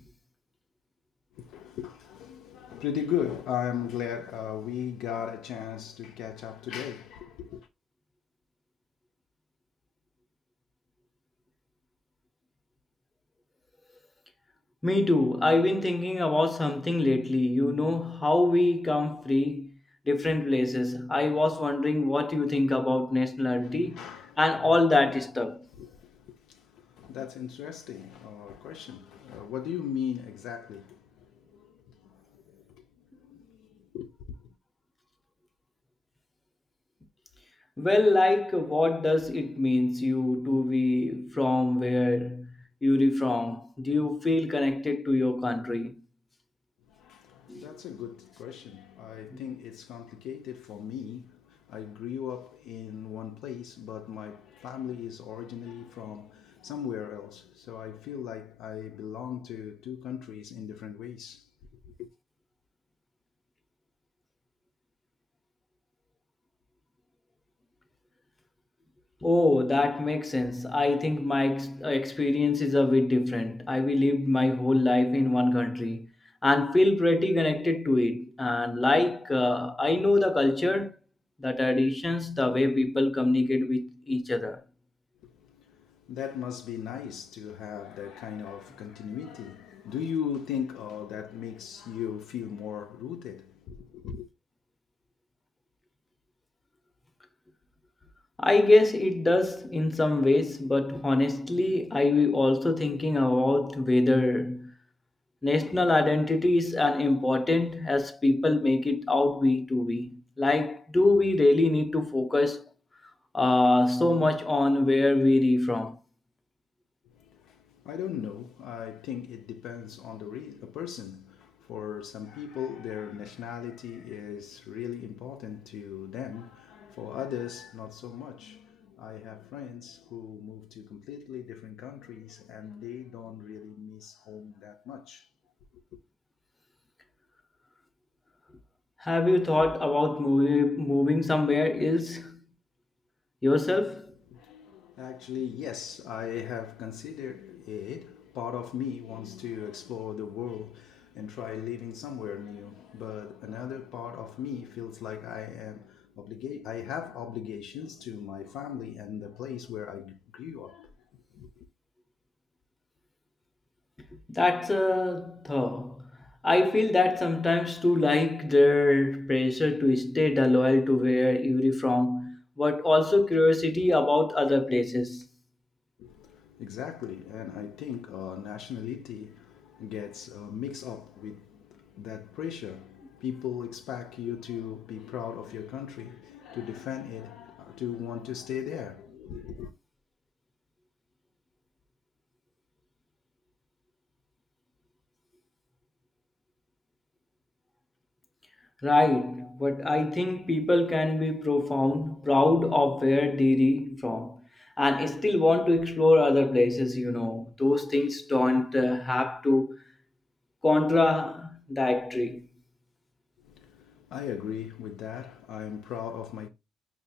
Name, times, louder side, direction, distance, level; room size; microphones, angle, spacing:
voice 1, 1.3-7.7 23.6-24.4 25.1-25.2 25.8-32.8 33.1-34.4 46.9-61.5 62.0-62.1 85.2-94.3 117.2-135.3 144.3-160.9 161.3-161.7 176.0-189.7 213.4-216.5, left 9 dB, 85° left, 0.3 m, -38 dB
voice 2, 14.8-19.7 20.1-24.0 24.4-25.6 37.8-42.5 42.8-45.9 47.5-47.6 69.2-76.1 76.4-80.9 81.4-84.6 98.4-104.7 105.4-112.6 113.3-116.0 139.0-142.4 143.4-144.1 164.3-165.9 166.4-175.2 198.8-204.4 204.8-209.7 210.6-212.4, left 2 dB, 20° left, 0.6 m, -24 dB
5.1 x 2.4 x 2.6 m
cardioid pair, 90°, 0 cm